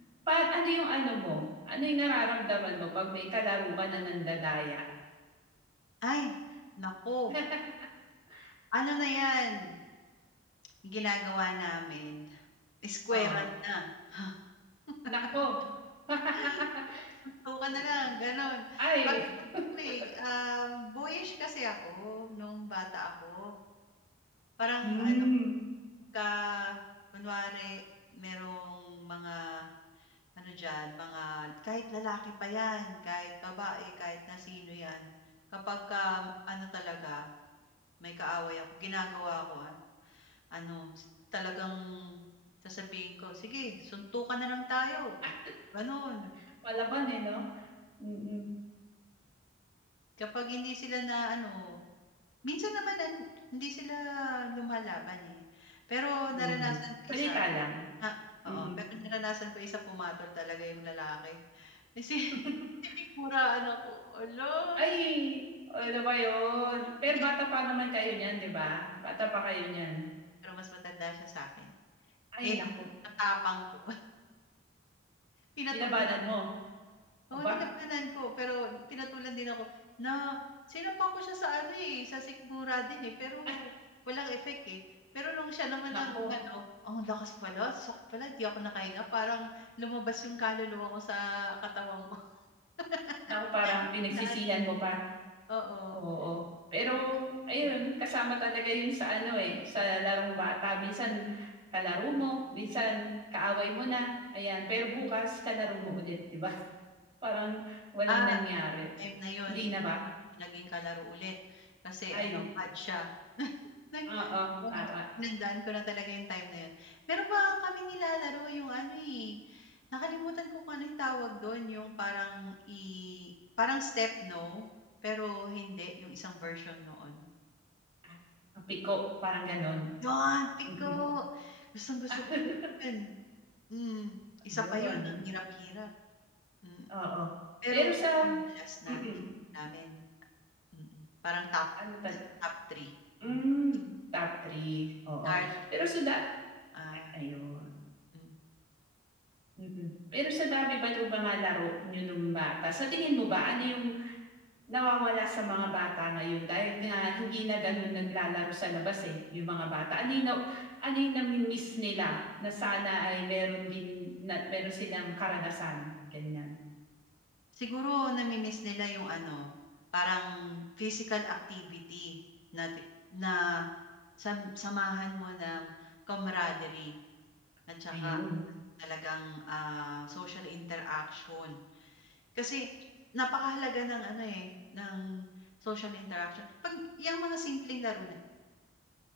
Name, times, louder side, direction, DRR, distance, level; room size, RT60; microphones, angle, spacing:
voice 1, 0.3-4.8 7.3-7.4 8.3-8.5 13.1-13.4 15.1-15.6 16.1-17.1 18.8-19.2 24.8-25.6 45.2-45.3 46.6-47.6 48.0-48.5 56.3-56.8 57.1-57.8 58.5-58.8 62.8-63.0 64.8-70.1 72.3-72.9 75.7-76.5 77.3-77.6 83.5-83.6 85.9-86.3 93.3-95.0 95.9-96.4 96.7-106.6 107.2-108.9 109.5-110.0 112.1-112.4 114.1-115.0 128.1-128.2 128.7-129.9 130.7-131.0 132.1-132.4 134.5-135.2 136.9-137.3 137.7-138.3 138.9-139.3 141.8-142.2 143.2-145.3 145.8-146.2 147.1-147.7 149.6-154.2 154.7-166.6 177.9-178.4, right 1 dB, 30° right, -4 dB, 3.8 m, -33 dB
voice 2, 6.0-6.4 6.8-7.3 8.4-9.8 10.8-12.4 12.8-14.3 16.3-16.6 17.4-19.2 19.8-23.6 24.6-25.2 26.1-26.8 27.1-27.8 28.1-29.7 30.4-35.1 35.5-37.3 38.0-39.8 40.1-41.1 41.3-42.2 42.6-45.2 45.7-46.3 46.8-47.0 50.2-51.8 52.4-53.2 53.5-57.4 58.0-58.1 58.4-62.4 63.0-65.1 65.8-65.9 70.4-71.7 72.4-72.6 73.2-74.0 75.6-76.0 77.3-79.6 80.0-80.4 80.7-83.7 84.1-84.8 85.1-92.3 92.9-93.1 93.6-93.7 94.1-94.4 95.5-96.0 97.6-97.7 108.1-108.4 109.0-109.7 110.4-113.1 113.4-113.5 113.9-114.3 114.6-114.9 115.2-123.3 123.6-124.7 125.0-127.3 130.0-132.5 132.8-133.2 133.7-134.2 134.4-135.9 136.6-136.9 137.6-137.9 138.2-139.1 139.5-140.0 140.7-141.7 142.4-142.9 143.3-143.4 145.2-145.5 145.7-145.9 146.7-147.1 148.1-148.3 167.6-169.5 169.9-172.2 172.5-172.7 173.1-173.7 174.2-176.9 177.7-178.2 178.8-181.9 182.3-182.7 183.1-185.3 185.6-188.1, left 3 dB, 80° left, 0 dB, 1.3 m, -37 dB
25.5 x 9.2 x 2.5 m, 1.3 s
head